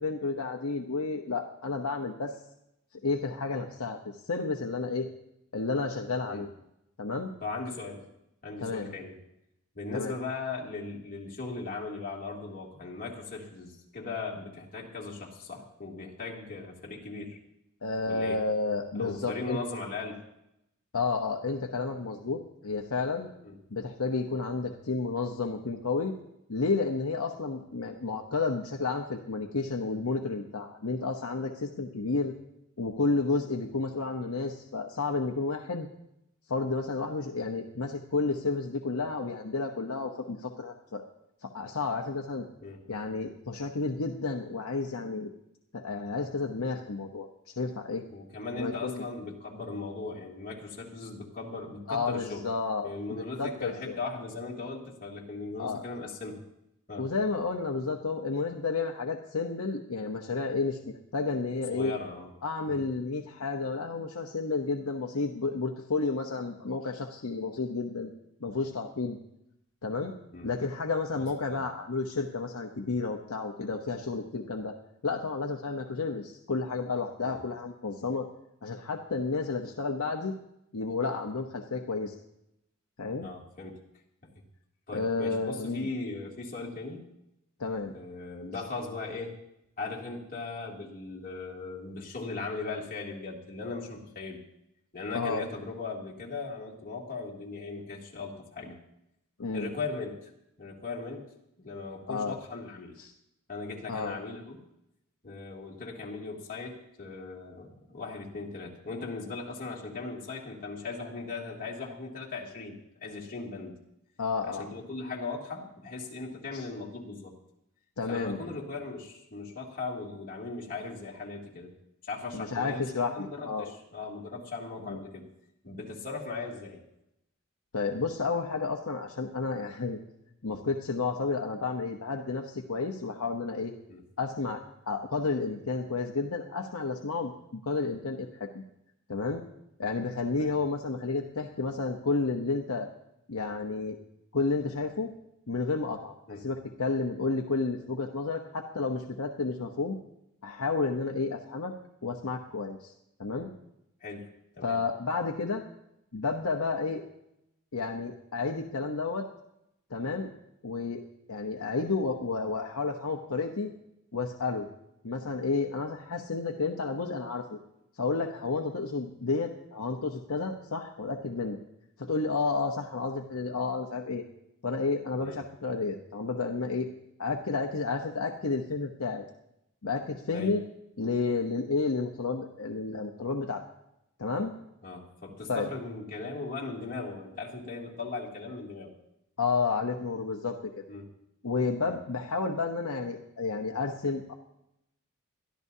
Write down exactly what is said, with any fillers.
بنت وليد عديد ولا انا بعمل بس في ايه، في الحاجه نفسها، في السيرفيس اللي انا ايه، اللي انا شغال عليه. حلو. تمام. طب عندي سؤال عندي سؤال تمام. تاني. بالنسبة تمام. بقى لل- للشغل العملي بقى على أرض الواقع، المايكرو سيرفيسز كده بتحتاج كذا شخص صح؟ وبيحتاج فريق كبير ولا إيه؟ آه أو فريق بالظبط انت. منظم على الأقل. اه اه انت كلامك مظبوط، هي فعلا مم. بتحتاج يكون عندك تيم منظم وتيم قوي. ليه؟ لان هي اصلا م- معقده بشكل عام في الكوميونيكيشن والمونيتورنج بتاعها، ان انت اصلا عندك سيستم كبير وكل جزء بيكون مسؤول عنه ناس، فصعب ان يكون واحد فرد مثلا لوحده ش- يعني ماسك كل السيرفيس دي كلها وبيهندلها كلها وبيفكر ف- ف- صعب. عارف انت مثلا، مم. يعني مشروع كبير جدا وعايز يعني آه، عايز كذا دماغ في الموضوع، مش هينفع ايه وكمان ان هو أنت يكون. أصلا بتكبر الموضوع، يعني المايكرو سيرفيسز بتكبر اه بتكتر الشغل. يعني بالظبط المونوليثيك بتكتر كان الشغل. حتة واحدة زي ما أنت قلت، فلكن المونوليثيك اه كده مقسمة. آه. وزي ما قلنا بالظبط، هو المونيتور ده بيعمل حاجات سيمبل، يعني مشاريع ايه مش محتاجه ان هي ايه صغيرة أه. مم. اعمل مية حاجه، لا هو مشروع سيمبل جدا بسيط، ب- بورتفوليو مثلا، موقع شخصي بسيط جدا ما فيهوش تعقيد. تمام. مم. لكن حاجه مثلا موقع وصلت بقى أه. اعمله الشركه مثلا كبيره وبتاع وكده وفيها شغل كتير الكلام ده، لا طبعا لازم تعمل مايكرو سيرفيس، كل حاجه بقى لوحدها، مم. كل حاجه متنظمه، عشان حتى الناس اللي هتشتغل بعدي يبقوا لا عندهم خلفيه كويسه. فاهم. أه فهمتك. أيوة. طيب ماشي، بص آه... في في سؤال تاني. تمام. آه، ده خاص بقى ايه، عارف انت، بال بالشغل العملي بقى الفعلي بجد اللي انا مش متخيله. لان انا كان ليا اه. تجربه قبل كده، عملت موقع والدنيا ايه ما كانتش الطف حاجه. امم. الريكويرمنت الريكويرمنت لما ما تكونش اه. واضحه من العميل. انا جيت لك، انا اه. عميل اهو، آه، وقلت لك اعمل لي ويب سايت آه، واحد اتنين تلاته، وانت بالنسبه لك اصلا عشان تعمل ويب سايت انت مش عايز واحد اتنين تلاته، انت عايز واحد اتنين تلاته عشرين، عايز عشرين بند اه. عشان اه. تبقى كل حاجه واضحه بحيث انت تعمل المطلوب بالظبط. فلما تمام. يكون الريكوير مش مش واضحه وال- والعميل مش عارف زي حالاتي كده، مش عارف اشرح مش له ايه، عارف لسه انا يشرح ما لي اه. جربتش اه ما جربتش اعمل موقع مم. قبل كده، بتتصرف معايا ازاي؟ طيب بص، اول حاجه اصلا عشان انا يعني ما فقدتش اللي هو عصبي، لا، انا بعمل ايه، بهدي نفسي كويس وبحاول ان انا ايه مم. اسمع قدر الامكان كويس جدا، اسمع اللي اسمعه بقدر الامكان ايه بحكمه. تمام. يعني بخليه هو مثلا، بخليك تحكي مثلا كل اللي انت يعني كل اللي انت شايفه من غير ما اقطعك، مم. اسيبك تتكلم وتقول لي كل اللي في وجهه نظرك حتى لو مش مترتب مش مفهوم، احاول ان انا ايه افهمك واسمعك كويس. تمام. حلو تمام. فبعد كده ببدا بقى ايه، يعني اعيد الكلام دوت. تمام. ويعني اعيده و- و- واحاول افهمه بطريقتي، واساله مثلا ايه، انا مثلا حاسس ان انت اتكلمت على جزء انا عارفه، فاقول لك هو انت تقصد ديت، هو انت تقصد كذا صح، واتاكد منك. فتقول لي اه اه صح انا قصدي في الحته دي، اه انا مش عارف ايه. فانا ايه، انا بمشي على مم. الطريقه ديت. تمام. ببدا ان انا ايه اكد عليك، عارف انت، اكد الفهم بتاعي، باكد فهمي ايوه. ل- للايه للمتطلبات للمتطلبات بتاعتك. تمام. اه طيب. فبتستخرج من كلامه بقى، من دماغه، انت عارف انت ايه، بتطلع الكلام من دماغه. اه عليك نور بالظبط كده. مم. مم. وبحاول بقى ان انا يعني يعني ارسم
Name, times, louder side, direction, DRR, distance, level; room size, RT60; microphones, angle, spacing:
voice 1, 0.0-2.3 3.0-5.1 5.5-6.5 7.0-7.3 8.6-8.9 9.9-10.1 17.8-19.6 20.9-23.3 23.7-26.1 26.5-32.3 32.8-35.9 36.5-41.0 41.4-42.4 42.9-45.3 45.7-47.3 47.6-48.0 48.6-49.0 51.9-54.0 55.6-55.8 57.0-61.9 62.4-68.1 68.4-69.2 69.8-70.1 70.4-74.7 75.0-78.3 78.6-80.3 80.7-82.1 83.0-83.3 84.9-85.9 87.6-87.9 95.1-95.4 99.4-99.7 102.1-102.3 103.0-103.1 103.9-104.1 114.2-114.7 116.5-116.6 118.0-118.4 122.3-123.7 124.9-125.0 127.7-130.0 130.4-133.7 134.2-134.6 134.9-138.6 139.1-139.4 139.8-142.9 143.3-144.0 144.3-145.1 145.5-146.2 146.4-150.0 150.4-151.7 152.0-152.9 153.2-153.5 154.6-155.6 156.1-157.0 157.7-159.3 159.9-160.3 160.6-161.0 161.3-163.7 164.1-164.7 165.0-167.6 168.0-171.6 172.0-174.2 174.6-176.9 177.2-179.2 179.8-180.6 181.0-183.6 184.2-184.5 185.5-185.7 189.4-190.8 191.4-194.3, left 4 dB, 70° left, 2 dB, 0.9 m, -31 dB
voice 2, 7.4-8.0 8.4-9.2 9.7-17.4 18.1-18.4 18.9-20.2 23.4-23.6 42.6-42.8 48.1-52.4 52.8-56.4 56.9-57.1 61.7-62.3 62.7-62.9 70.3-70.5 71.2-71.6 77.2-77.4 83.2-83.8 84.9-87.1 87.9-89.4 89.8-94.4 94.9-98.8 99.5-100.2 100.6-101.3 101.6-103.0 103.5-104.6 105.2-113.8 114.4-117.3 118.1-121.7 122.0-125.3 125.6-126.8 133.9-134.0 140.3-140.6 146.3-146.5 154.0-154.3 154.6-154.8 175.2-175.4 180.3-180.5 184.8-188.9 190.9-191.1 191.9-192.0, left 3 dB, 40° left, -3 dB, 2.6 m, -38 dB
22.0 x 13.5 x 2.8 m, 0.81 s
head